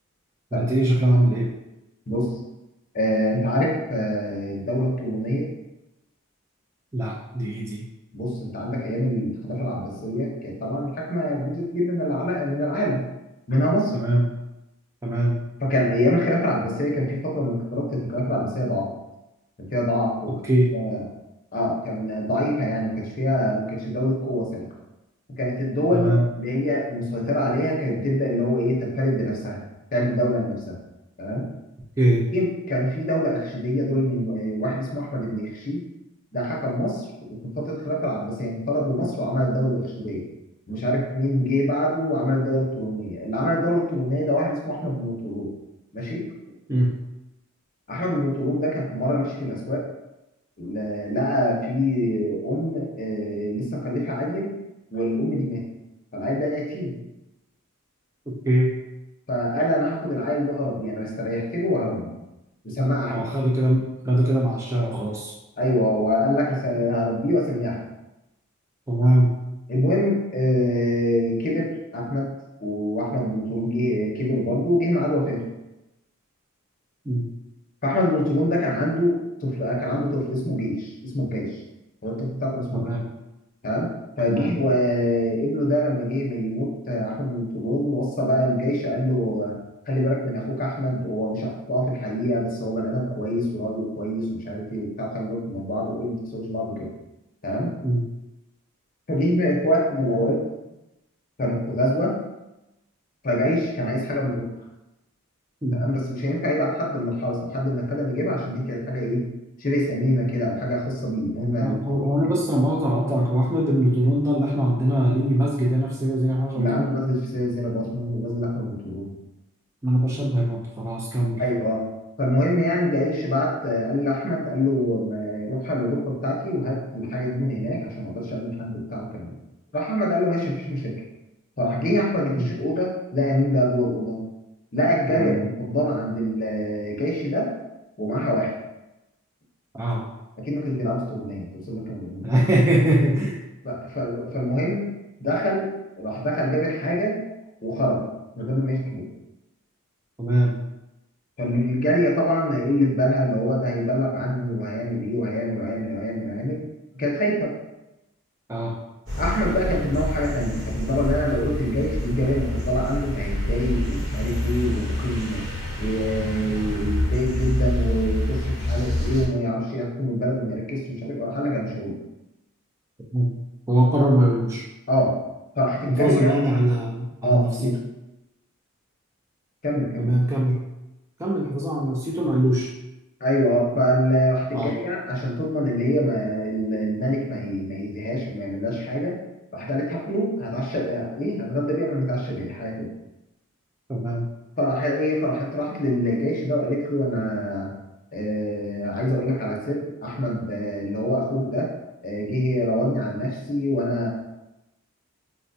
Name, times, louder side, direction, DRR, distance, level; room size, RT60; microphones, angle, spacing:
voice 1, 0.5-1.6 6.9-7.9 13.9-14.2 15.0-15.4 20.3-20.7 25.9-26.3 32.0-32.2 46.7-46.9 58.3-58.8 63.1-65.3 68.9-69.3 77.1-77.3 82.7-83.1 84.3-84.5 97.8-98.0 105.6-105.9 111.6-116.9 119.8-121.4 132.4-132.5 135.1-135.5 139.7-140.0 142.2-143.4 150.2-150.6 158.5-158.7 173.1-173.4 173.7-174.6 176.0-177.8 180.0-180.6 181.2-182.7 184.5-184.7 193.9-194.3, right 1 dB, 15° right, -3 dB, 0.3 m, -22 dB
voice 2, 2.9-5.5 8.1-13.0 13.5-13.9 15.6-18.9 19.6-20.4 20.7-21.1 21.5-24.7 25.4-26.1 26.4-29.6 29.9-30.8 31.2-31.5 32.3-35.8 36.3-40.3 40.7-45.5 45.9-46.3 47.9-49.8 50.6-54.6 54.9-55.7 56.1-57.0 59.3-62.1 62.6-63.3 65.6-67.9 69.7-72.3 72.6-75.4 77.8-81.6 82.0-82.9 83.6-89.6 89.9-96.9 97.4-97.7 99.1-100.4 101.4-102.2 103.2-104.5 105.7-109.2 109.6-111.8 112.1-112.3 116.5-119.1 121.4-121.9 122.2-129.4 129.7-131.0 131.6-134.2 134.7-137.5 138.0-138.5 140.4-142.3 143.6-147.2 147.6-148.1 148.4-149.1 151.4-156.7 156.9-157.5 159.2-165.4 165.8-172.0 174.9-175.2 175.6-176.3 177.2-177.8 179.6-180.1 183.2-189.2 189.5-192.9 194.6-197.7 198.1-201.7 202.0-204.1, equal, 40° left, -2 dB, 0.6 m, -25 dB
sound 1, 159.1-169.3, left 1 dB, 55° right, 1.1 m, -27 dB
4.2 x 2.2 x 2.6 m, 0.95 s
head